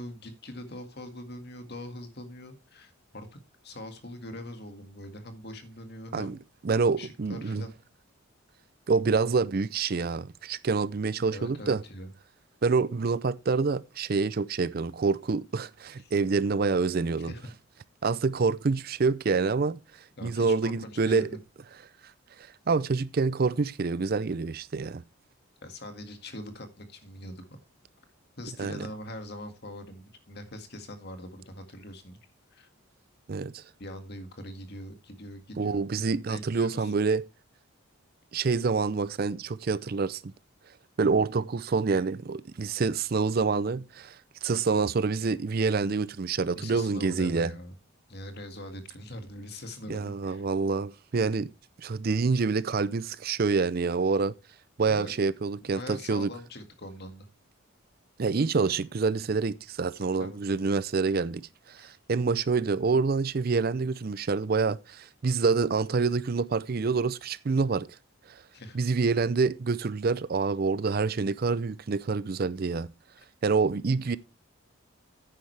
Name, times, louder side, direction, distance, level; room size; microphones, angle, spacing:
voice 1, 0.0-6.4 7.0-7.8 11.3-12.1 16.0-16.1 17.2-17.6 20.2-21.4 25.6-27.4 28.4-32.2 32.5-32.7 33.8-35.8 36.3-36.9 45.6-45.8 46.5-47.7 48.1-50.4 54.8-55.2 55.6-57.3 60.2-60.4 61.8-61.9 68.5-68.8, left 1 dB, 50° left, 1.9 m, -42 dB
voice 2, 6.6-7.6 8.9-11.8 12.6-17.3 18.0-19.8 20.2-21.3 22.7-25.0 28.6-28.9 33.3-33.6 35.6-37.2 38.3-40.3 41.0-47.5 49.9-51.5 51.8-54.3 54.8-56.3 58.2-67.9 68.3-68.4 68.7-72.9 73.4-74.2, right 4 dB, 45° right, 0.4 m, -27 dB
11.0 x 9.4 x 3.3 m
head